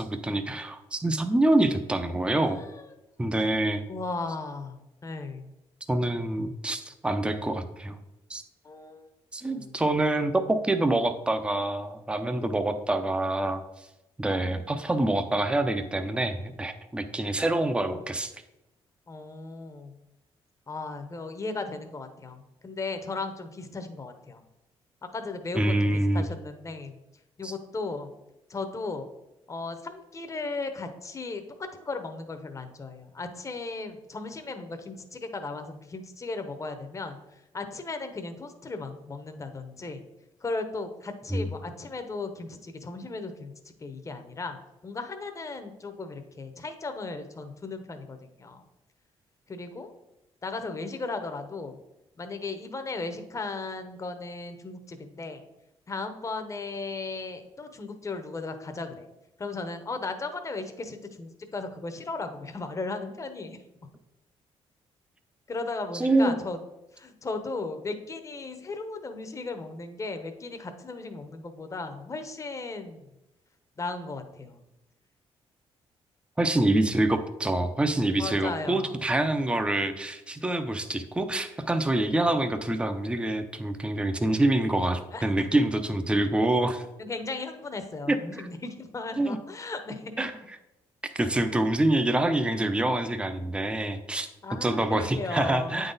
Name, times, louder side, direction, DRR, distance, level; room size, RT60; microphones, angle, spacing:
voice 1, 0.0-2.6 3.2-3.8 5.9-8.0 8.3-8.4 9.3-13.6 14.2-18.3 25.5-26.3 27.4-27.5 41.3-41.5 65.9-66.4 76.4-86.8 88.1-88.5 89.2-89.4 90.2-90.3 91.1-94.3 94.6-95.9, right 1 dB, 10° right, 8 dB, 0.6 m, -26 dB
voice 2, 2.5-2.9 3.9-5.5 8.6-9.1 9.5-9.7 19.1-20.0 20.7-24.4 25.1-26.9 27.4-28.1 28.5-29.1 29.5-37.2 37.5-40.1 40.4-44.6 44.8-48.6 49.5-49.9 50.4-51.8 52.2-55.4 55.9-59.1 59.4-63.6 65.5-66.6 66.9-73.0 73.8-74.6 78.2-79.0 85.1-85.2 87.0-90.2 91.2-91.3 94.4-95.9, left 3 dB, 30° left, 7 dB, 0.9 m, -36 dB
8.6 x 3.9 x 3.9 m, 0.94 s
cardioid pair, 90°, 11 cm